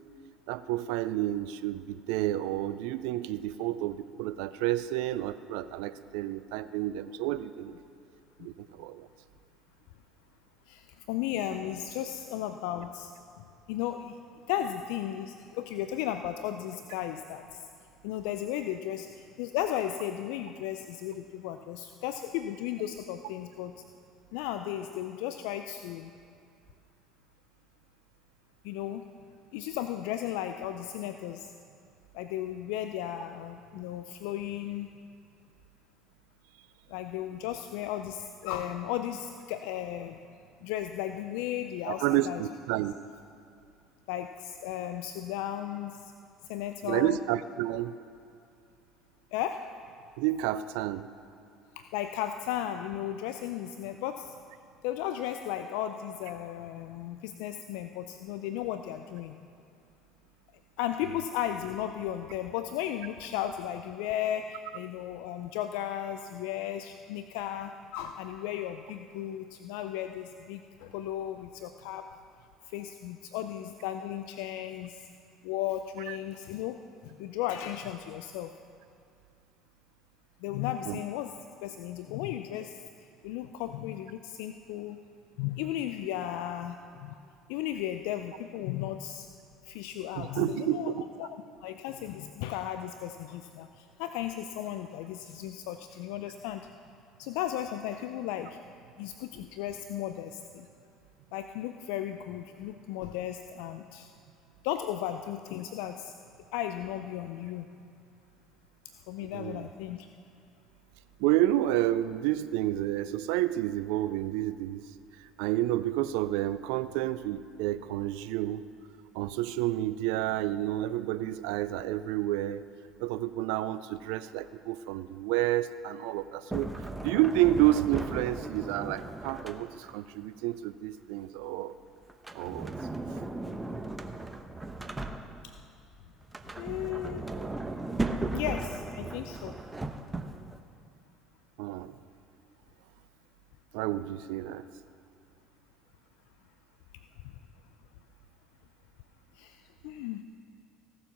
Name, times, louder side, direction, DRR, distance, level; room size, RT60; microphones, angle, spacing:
voice 1, 0.5-7.7 8.4-9.1 41.9-42.9 46.8-48.0 50.2-51.1 76.1-76.2 80.9-81.0 90.2-91.0 109.3-109.6 111.2-114.8 115.2-118.6 119.1-122.6 123.0-126.7 127.0-131.7 132.3-132.7 133.1-133.2 137.4-137.5 140.2-140.3 141.6-141.9 143.7-144.7, right 14 dB, 70° right, 14 dB, 0.3 m, -30 dB
voice 2, 10.7-13.1 13.4-14.2 14.5-17.6 18.0-23.7 24.3-26.1 28.6-29.0 29.5-31.5 32.1-34.9 36.9-40.2 40.6-42.4 44.1-46.0 46.5-47.2 49.3-49.6 51.8-54.3 54.8-59.4 60.8-72.0 72.7-75.0 75.4-76.8 77.0-78.5 80.4-81.3 81.6-82.8 83.2-85.0 85.4-87.2 87.5-89.3 89.7-91.3 91.6-96.7 97.2-98.6 99.0-100.7 101.3-104.1 104.6-106.1 106.5-107.7 109.1-110.1 136.6-137.3 138.3-139.5 149.4-149.6 149.8-150.2, left 11 dB, 70° left, 8 dB, 0.4 m, -35 dB
Sliding door, 126.5-130.0 132.1-135.6 136.2-140.6, right 2 dB, 15° right, 0.9 m, -37 dB
16.0 x 7.1 x 5.9 m, 2.5 s
hypercardioid pair, 65°, 0 cm